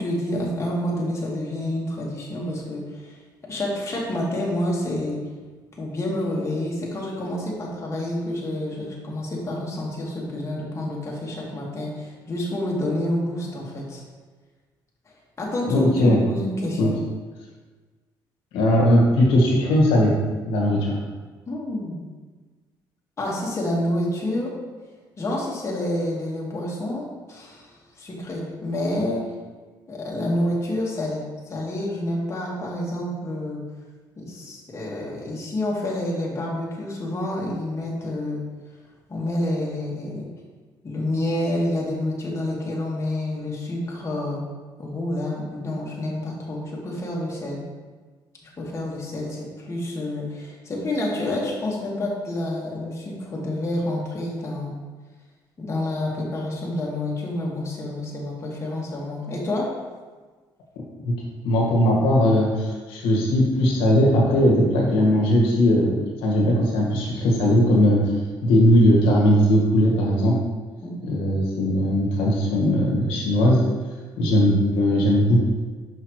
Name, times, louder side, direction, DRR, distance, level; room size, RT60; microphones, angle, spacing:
voice 1, 0.0-3.2 3.5-5.2 5.8-14.0 15.4-16.9 21.4-22.0 23.2-24.5 25.2-29.3 29.9-33.6 34.2-38.4 39.1-40.3 40.8-44.4 44.8-47.6 48.4-54.7 55.6-59.7 70.8-71.0, left 1 dB, 30° left, -3 dB, 1.7 m, -28 dB
voice 2, 15.7-16.2 16.8-16.9 18.5-20.1 20.4-21.0 61.0-61.1 61.4-68.0 68.4-70.3 71.1-73.6 74.2-75.4, equal, 85° left, -2 dB, 1.6 m, -19 dB
5.8 x 5.7 x 3.1 m, 1.4 s
cardioid pair, 90°, 9 cm